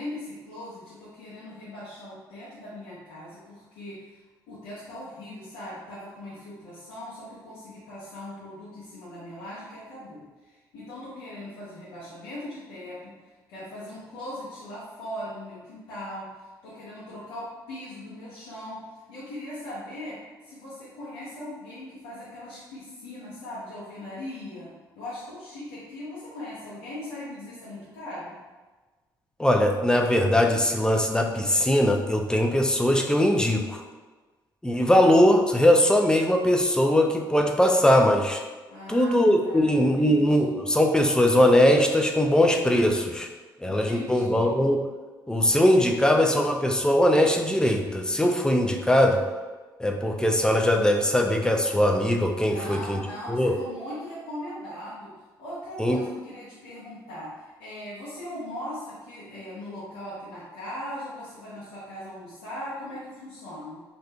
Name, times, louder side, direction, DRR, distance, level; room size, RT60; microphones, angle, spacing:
voice 1, 0.0-4.2 4.5-13.1 13.5-18.8 19.1-20.2 20.4-28.4 38.7-40.7 43.7-44.5 52.4-55.1 55.4-63.8, left 1 dB, 75° left, -10 dB, 0.9 m, -39 dB
voice 2, 29.4-33.8 34.6-38.4 38.9-43.3 43.6-44.8 45.3-49.2 49.8-53.0 53.3-53.5 55.8-56.0, left 1 dB, 5° left, 3 dB, 0.4 m, -21 dB
3.4 x 2.6 x 2.2 m, 1.3 s
hypercardioid pair, 50°, 11 cm